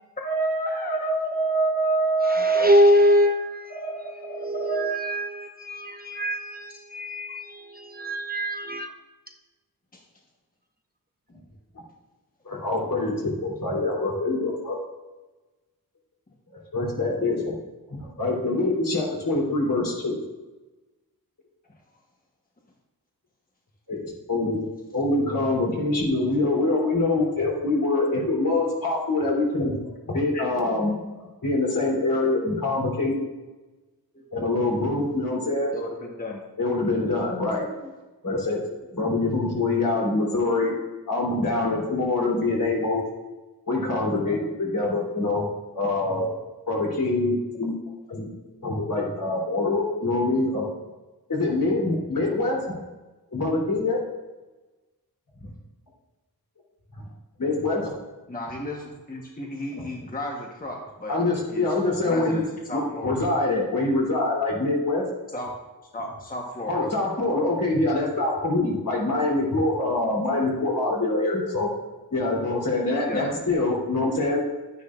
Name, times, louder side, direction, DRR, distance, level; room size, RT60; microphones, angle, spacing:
voice 1, 0.2-2.7 3.7-4.9 9.9-10.0 30.3-30.4 34.1-34.2 35.7-36.4 37.8-37.9 58.3-61.1 61.5-61.7 62.0-63.2 65.3-65.5 65.9-66.9 73.1-73.3, right 2 dB, 20° left, -1 dB, 1.1 m, -29 dB
voice 2, 2.3-3.8 4.4-8.9, equal, 25° right, 3 dB, 0.6 m, -23 dB
voice 3, 12.4-14.8 16.7-17.6 17.9-20.2 23.9-24.6 24.9-29.7 30.1-31.0 31.4-33.2 34.3-35.7 36.6-37.6 38.2-38.6 38.9-40.8 41.1-43.0 43.7-45.4 45.7-46.3 46.7-47.7 48.1-48.3 48.6-50.6 51.3-52.8 53.3-54.0 55.4-55.5 57.4-57.9 61.1-62.4 62.7-65.0 66.7-71.7 72.1-74.4, left 2 dB, 55° left, -3 dB, 3.1 m, -25 dB
12.0 x 9.5 x 2.5 m, 1.2 s
wide cardioid pair, 120°, 38 cm